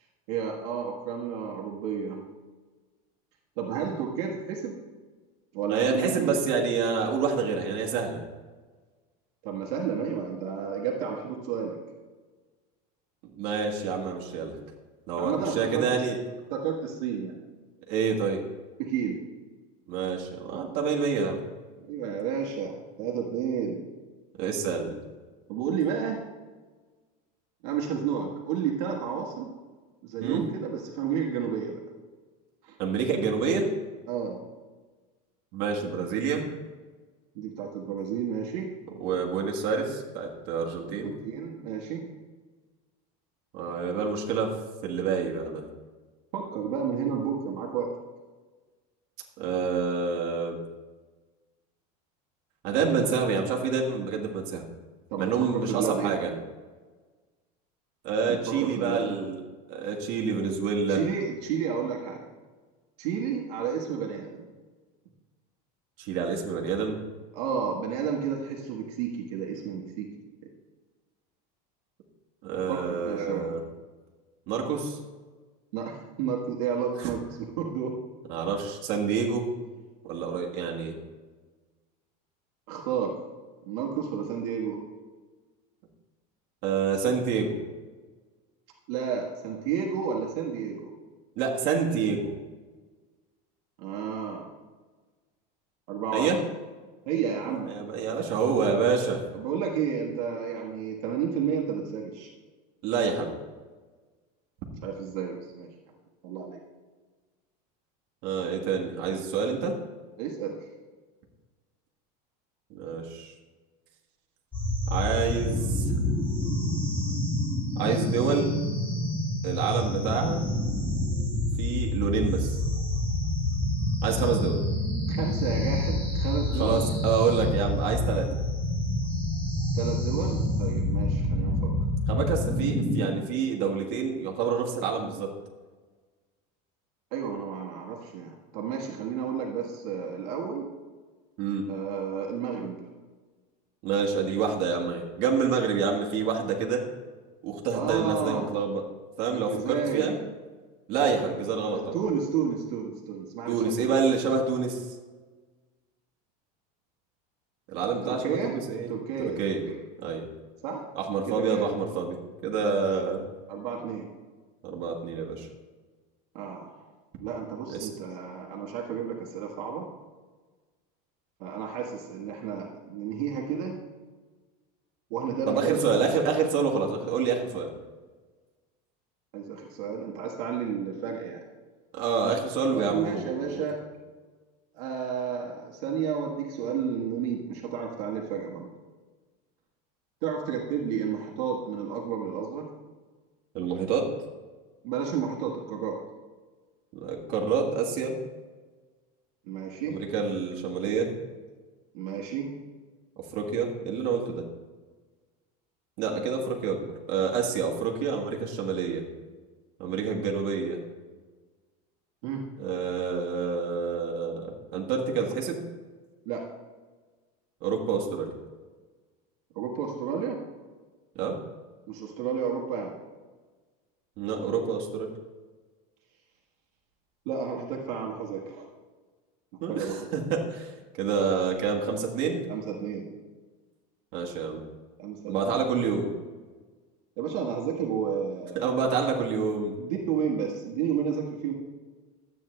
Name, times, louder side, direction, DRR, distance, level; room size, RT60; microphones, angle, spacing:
voice 1, 0.3-2.2 3.6-4.8 5.5-6.4 9.4-11.8 15.2-15.9 16.5-17.3 18.8-19.2 21.8-23.8 25.5-26.2 27.6-29.5 30.0-31.8 32.6-32.8 34.1-34.4 37.3-38.7 40.9-42.0 46.3-47.9 55.1-56.3 58.3-59.1 60.9-62.3 63.0-64.5 67.3-70.1 72.7-73.5 75.7-78.0 82.7-83.1 83.6-84.8 88.9-90.9 93.8-94.5 95.9-96.4 97.1-97.7 99.3-102.3 104.8-105.7 106.2-106.6 110.2-110.6 125.1-126.8 129.7-131.7 137.1-140.7 141.7-142.8 147.7-148.5 149.3-150.2 151.7-154.0 158.0-158.6 158.9-159.8 160.6-160.8 161.3-161.8 163.5-164.1 166.3-166.7 167.2-169.9 171.4-173.8 175.1-175.9 179.3-181.4 182.7-183.8 184.7-188.7 190.2-192.7 194.8-196.0 199.5-200.0 201.9-202.5 212.2-212.4 216.2-216.4 219.5-220.4 221.9-222.9 227.2-228.7 229.7-230.2 232.5-233.1 235.0-235.5 237.2-238.7 239.8-241.5, right 7 dB, 65° right, -1 dB, 1.5 m, -31 dB
voice 2, 5.7-8.2 13.4-14.6 15.1-16.2 17.9-18.4 19.9-21.4 24.4-25.0 30.2-30.4 32.8-33.7 35.5-36.4 39.0-41.1 43.5-44.6 44.8-45.6 49.4-50.6 52.6-54.7 55.2-56.3 58.0-59.4 59.7-61.0 66.0-67.0 72.4-73.6 74.5-75.0 77.0-77.1 78.3-79.4 80.0-81.0 86.6-87.6 91.4-92.3 96.1-96.4 97.5-99.2 102.8-103.4 108.2-109.7 112.7-113.3 114.9-115.9 117.8-118.6 119.4-120.4 121.6-122.5 124.0-124.6 126.5-128.3 132.1-135.3 141.4-141.6 143.8-146.8 147.4-148.8 149.2-150.2 150.9-152.0 153.5-154.8 157.7-158.9 159.2-159.6 160.0-160.3 160.9-162.2 162.4-163.2 164.6-165.5 167.7-167.9 175.5-177.7 181.9-183.6 193.5-194.1 196.9-198.1 199.9-201.1 203.3-204.5 206.0-209.0 209.8-210.8 212.6-215.6 217.6-218.3 221.2-221.4 224.2-225.1 229.6-230.7 231.0-232.4 234.1-234.6 235.3-236.1 238.6-239.7, right 6 dB, 50° right, -1 dB, 1.7 m, -28 dB
sound 1, 114.5-133.1, left 1 dB, 5° left, 2.1 m, -28 dB
12.5 x 8.5 x 3.2 m, 1.3 s
cardioid pair, 165°, 21 cm